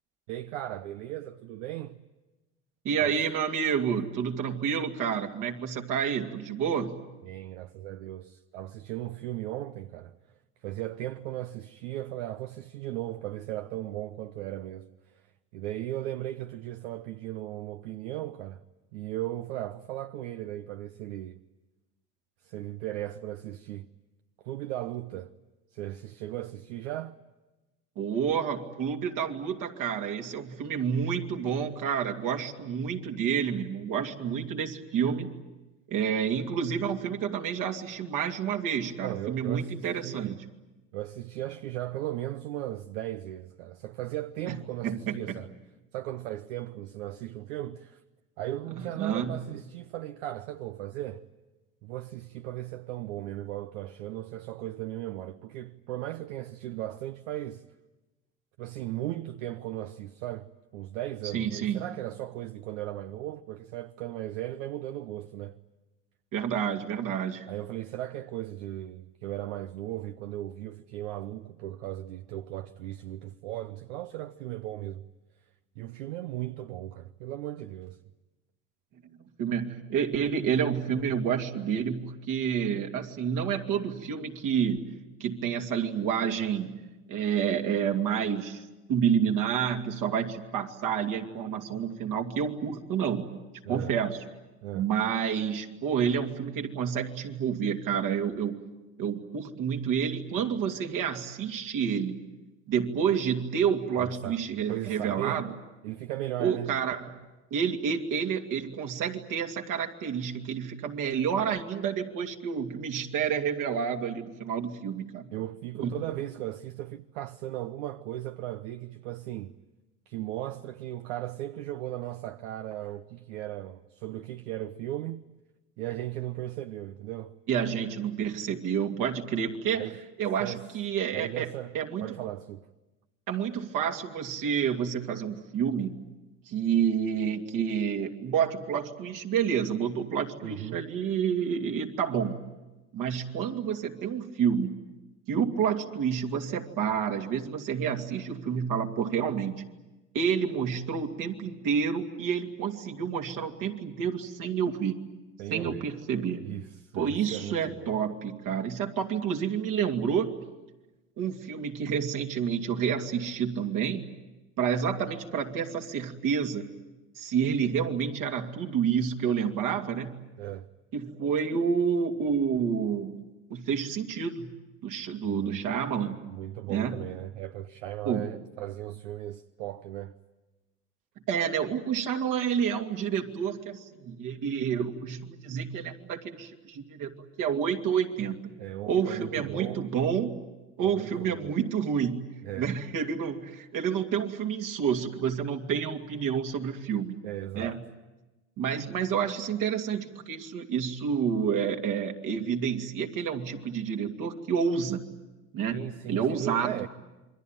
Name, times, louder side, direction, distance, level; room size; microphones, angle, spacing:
voice 1, 0.3-2.0 3.0-3.2 7.2-10.1 10.6-15.2 15.5-18.6 18.9-21.4 22.4-23.9 24.4-25.3 25.7-27.2 39.0-40.4 40.9-45.5 45.9-48.0 48.4-51.3 51.8-57.6 58.6-65.6 67.5-75.1 75.8-78.0 93.6-93.9 94.6-94.9 104.0-104.4 104.7-105.5 105.8-106.7 115.3-119.6 120.1-125.3 125.8-127.4 129.7-130.0 130.4-130.6 131.1-132.7 140.4-140.9 155.4-155.9 156.4-157.9 170.4-170.7 175.3-175.6 176.3-180.2 188.6-189.9 190.8-191.5 192.4-192.7 197.2-197.8 205.7-206.9, right 14 dB, 80° right, 0.9 m, -37 dB
voice 2, 2.8-7.0 28.0-35.3 35.9-40.4 44.5-44.6 44.8-45.4 48.8-49.4 61.3-61.8 66.3-67.5 79.4-93.3 93.7-94.2 94.7-98.6 99.0-102.2 102.7-105.5 106.4-107.2 107.5-115.3 115.8-115.9 127.5-129.8 130.2-131.5 131.7-132.2 133.3-135.9 136.5-142.4 142.9-144.8 145.3-149.7 150.1-155.0 155.5-156.4 156.9-160.3 161.2-164.1 164.6-166.7 167.1-170.2 170.9-173.2 173.5-174.5 174.8-176.3 176.7-177.0 178.0-178.2 181.3-187.1 187.4-188.4 188.9-190.4 190.8-197.2 197.5-197.8 198.6-205.0 205.5-206.9, right 7 dB, 60° right, 2.7 m, -29 dB
28.0 x 23.0 x 9.0 m
supercardioid pair, 80°, 36 cm